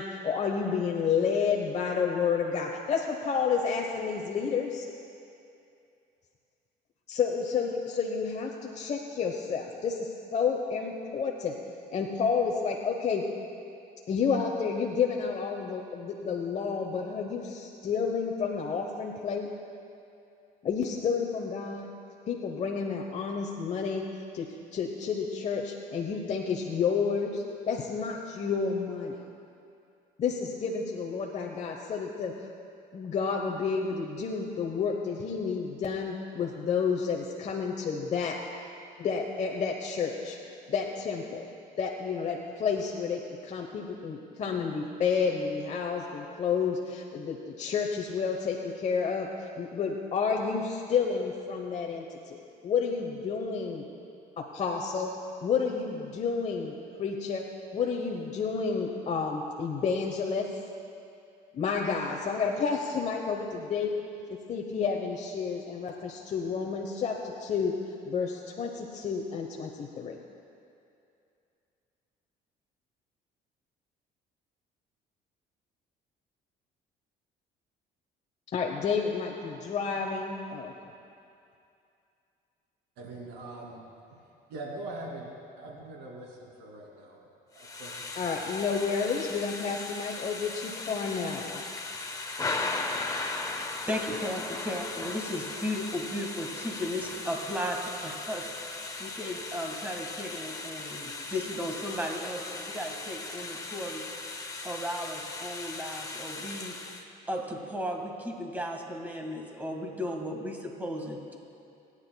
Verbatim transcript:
or are you being led by the word of God? That's what Paul is asking these leaders. So, so, you, so you have to check yourself. This is so important. And Paul is like, okay, you out there, you giving out all of the, the, the law, but are you stealing from the offering plate? Are you stealing from God? People bringing their honest money to, to, to the church and you think it's yours. That's not your money. This is given to the Lord thy God so that the God will be able to do the work that he needs done with those that is coming to that, that, that church, that temple, that, you know, that place where they can come, people can come and be fed and be housed and clothed. The, the church is well taken care of. But are you stealing from that entity? What are you doing, apostle? What are you doing, preacher? What are you doing, um, evangelist? My God. So I'm going to pass the mic over to David and see if he have any shares in reference to Romans chapter two, verse twenty-two and twenty-three. All right, David might be driving. Oh, okay. I mean, um, yeah, go ahead. And I'm going to listen for right now. All right, no worries. We're going to pass the mic over to Cornell. Thank you, Pastor Catherine. This is beautiful, beautiful teaching. This applies to us. You say, um, try to take and, and this is on somebody else. We got to take inventory of our own lives, or we up to par, we keeping God's commandments, or we doing what we supposed to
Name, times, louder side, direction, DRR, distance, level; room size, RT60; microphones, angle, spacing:
voice 1, 0.0-4.9 7.1-11.5 11.9-13.2 14.1-19.5 20.6-21.9 22.3-24.1 24.3-24.5 24.7-29.2 30.2-32.3 32.9-38.4 39.0-40.4 40.7-41.5 41.8-53.8 54.4-55.1 55.4-56.7 57.0-57.4 57.7-60.5 61.5-64.0 64.3-67.7 68.0-70.2 78.5-80.7 88.1-91.6, left 5 dB, 40° left, 0 dB, 0.9 m, -30 dB
voice 2, 83.0-83.8 84.1-84.2 84.5-87.2 87.5-88.5, right 2 dB, 85° right, -2 dB, 2.8 m, -42 dB
Thunder / Rain, 87.5-107.0, left 3 dB, 20° left, 1.1 m, -37 dB
voice 3, 93.9-104.0 104.6-106.7 107.3-111.3, equal, 10° right, 1 dB, 1.7 m, -35 dB
28.5 x 9.8 x 2.3 m, 2.6 s
cardioid pair, 110°, 17 cm